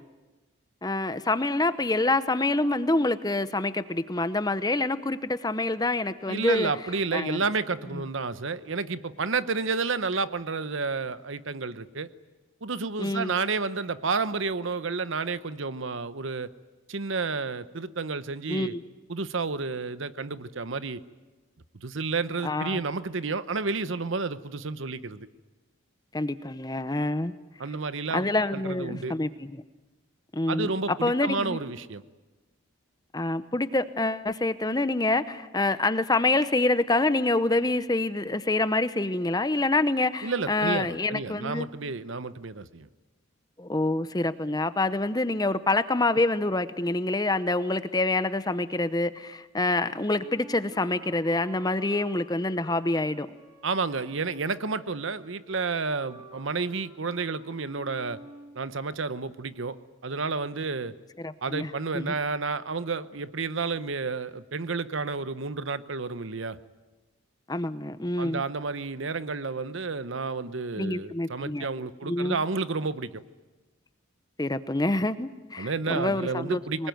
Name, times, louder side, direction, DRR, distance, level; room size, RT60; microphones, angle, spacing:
voice 1, 0.8-6.7 7.1-7.4 13.0-13.3 18.5-18.8 22.4-22.8 26.1-27.3 28.1-29.6 30.3-30.7 31.0-31.6 33.1-41.7 43.6-53.3 61.2-62.1 67.5-68.4 70.8-71.7 72.0-72.4 74.4-76.9, left 2 dB, 20° left, 13 dB, 0.7 m, -26 dB
voice 2, 6.3-12.1 12.6-16.5 16.9-18.7 19.1-21.0 21.8-25.3 27.6-28.3 28.5-29.1 30.5-32.0 40.2-42.9 53.6-58.2 58.5-59.8 60.0-61.0 61.4-66.6 68.2-73.2 75.6-76.9, right 4 dB, 65° right, 14 dB, 0.9 m, -31 dB
Wind instrument woodwind instrument, 50.1-58.6, right 2 dB, 20° right, 3.3 m, -50 dB
24.0 x 20.5 x 9.3 m, 1.2 s
head